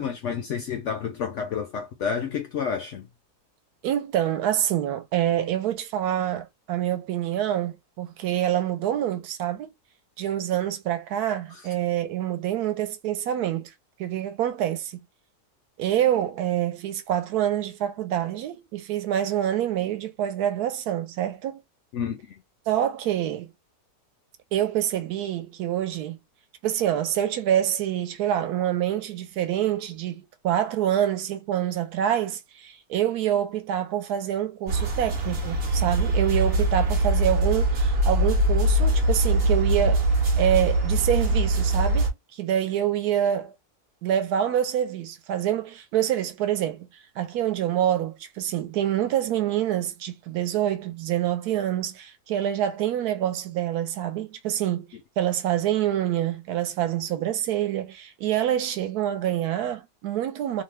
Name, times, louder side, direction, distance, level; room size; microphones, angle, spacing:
voice 1, 0.0-3.1 11.5-11.6 21.9-22.2, left 7 dB, 70° left, 0.7 m, -30 dB
voice 2, 3.8-9.7 10.2-13.7 14.0-15.0 15.8-21.6 22.7-23.5 24.5-26.2 26.6-40.1 40.4-43.5 44.0-46.9 47.2-54.9 55.2-60.6, right 11 dB, 80° right, 1.1 m, -26 dB
sound 1, 34.7-42.1, right 1 dB, 50° right, 0.8 m, -22 dB
2.8 x 2.1 x 3.2 m
omnidirectional pair, 1.7 m